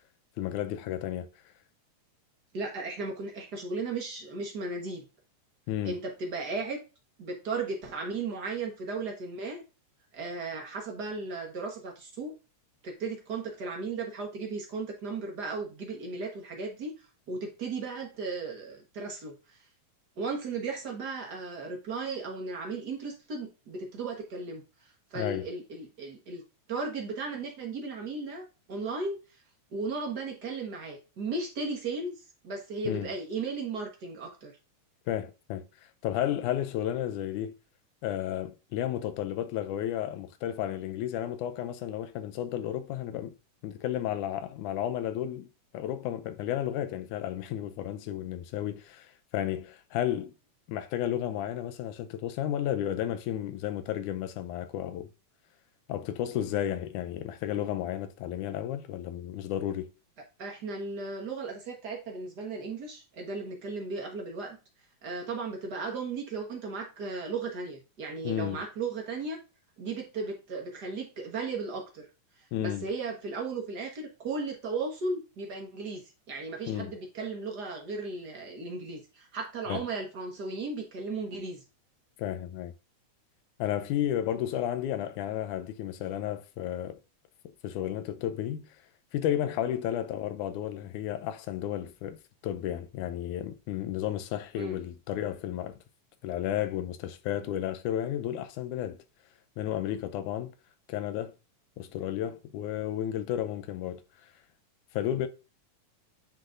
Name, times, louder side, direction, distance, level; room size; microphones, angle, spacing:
voice 1, 0.4-1.3 5.7-6.0 25.2-25.5 32.9-33.1 35.1-37.5 38.0-43.3 43.6-45.5 45.7-50.3 50.7-55.1 55.9-59.9 68.2-68.6 72.5-72.9 76.7-77.0 79.7-79.9 82.2-82.7 83.6-87.0 87.6-88.7 89.1-92.2 92.4-95.8 96.2-99.0 99.6-100.5 100.9-101.4 101.8-104.0 104.9-105.3, left 11 dB, 80° left, 2.1 m, -32 dB
voice 2, 2.5-5.0 5.8-6.8 7.2-9.6 10.1-12.3 12.8-16.9 17.3-19.3 20.2-24.6 25.1-26.4 26.7-29.2 29.7-34.5 60.4-64.6 65.0-69.4 69.8-72.1 72.6-76.0 76.3-81.6 94.6-94.8, right 3 dB, 55° right, 1.1 m, -35 dB
9.9 x 3.9 x 2.5 m
omnidirectional pair, 3.6 m